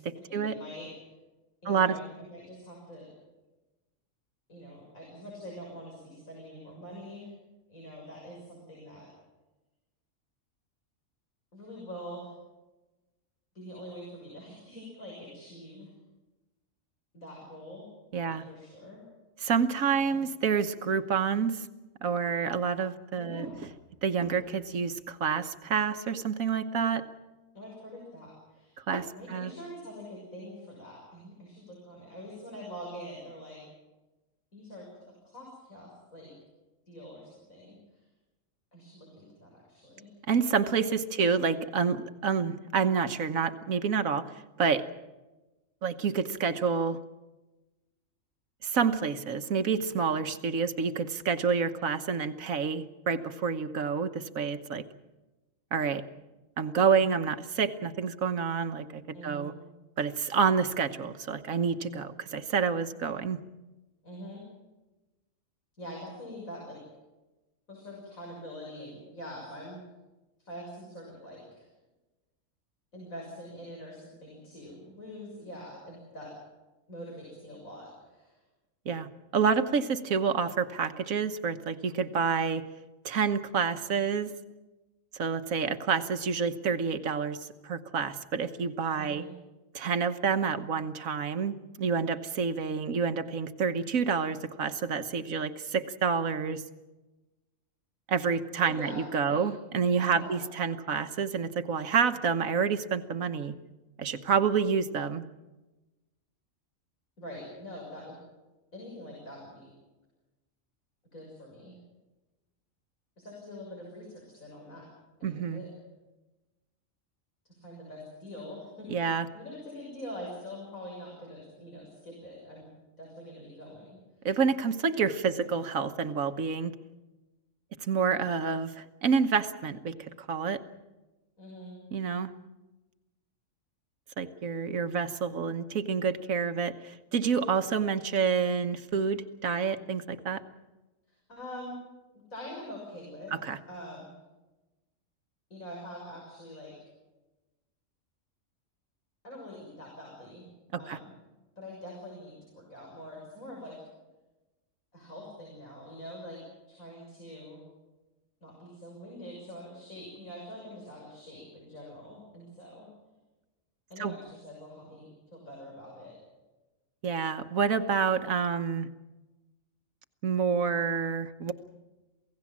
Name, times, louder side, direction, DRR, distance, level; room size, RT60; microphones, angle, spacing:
voice 1, 0.3-0.9 1.6-3.1 4.5-7.3 7.7-9.1 11.5-12.3 13.6-15.9 17.1-17.9 18.2-19.0 19.9-20.2 23.1-23.6 27.5-28.8 29.1-33.6 34.5-36.3 36.9-38.0 38.7-40.1 41.1-41.4 59.1-59.5 64.0-64.4 65.7-66.8 67.7-69.8 70.4-71.7 72.9-76.4 76.9-78.4 89.0-89.3 98.6-99.5 100.1-100.4 107.2-108.2 108.7-109.7 111.1-111.8 113.2-114.9 115.2-115.7 117.6-118.9 119.3-122.7 123.0-124.0 125.3-125.5 131.4-131.8 141.3-141.8 142.3-143.3 143.7-144.1 145.5-146.7 149.2-150.4 150.8-151.1 151.6-153.8 154.9-156.4 156.7-157.6 158.4-162.9 163.9-166.2, equal, 90° left, -2 dB, 7.0 m, -44 dB
voice 2, 1.7-2.0 18.1-18.4 19.4-21.7 22.0-23.7 24.0-27.1 28.9-29.5 40.3-44.3 44.6-44.8 45.8-47.0 48.6-54.8 55.7-56.0 56.6-59.5 60.0-63.4 78.8-79.1 79.3-82.6 83.0-84.3 85.2-89.3 89.7-96.6 98.1-103.5 104.0-105.2 115.2-115.6 118.9-119.3 124.2-126.7 127.8-129.9 130.3-130.6 131.9-132.3 134.2-140.4 143.3-143.6 150.7-151.0 164.0-164.1 167.0-168.9 170.2-171.5, right 6 dB, 80° right, 9 dB, 1.6 m, -28 dB
28.0 x 17.0 x 7.4 m, 1.1 s
omnidirectional pair, 1.4 m